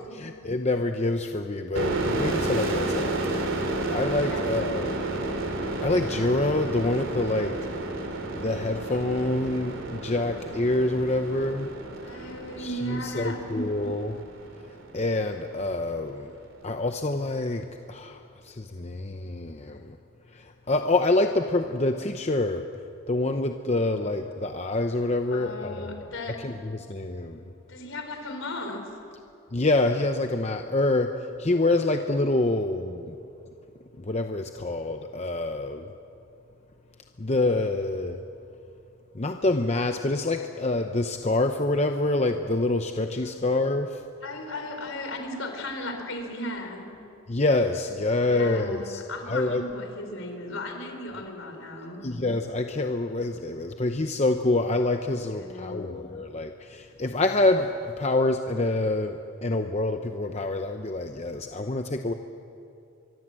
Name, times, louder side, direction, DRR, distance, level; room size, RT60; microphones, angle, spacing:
voice 1, 0.1-3.5 3.9-5.0 5.8-7.6 8.4-11.7 12.6-14.2 14.9-16.3 16.6-18.2 18.4-20.0 20.3-22.7 23.1-25.8 26.4-27.4 29.5-31.1 31.4-33.2 34.0-35.9 37.2-38.2 39.1-44.0 47.3-49.0 49.3-49.6 52.0-62.1, left 2 dB, 30° left, 5 dB, 0.8 m, -26 dB
sound 1, 1.8-15.2, right 2 dB, 65° right, 3.0 m, -31 dB
voice 2, 4.2-4.6 12.0-13.6 25.3-26.4 27.7-28.9 44.2-46.9 48.2-52.0 55.2-55.9, left 1 dB, 65° left, 4 dB, 4.2 m, -36 dB
25.0 x 23.5 x 7.7 m, 2.7 s
head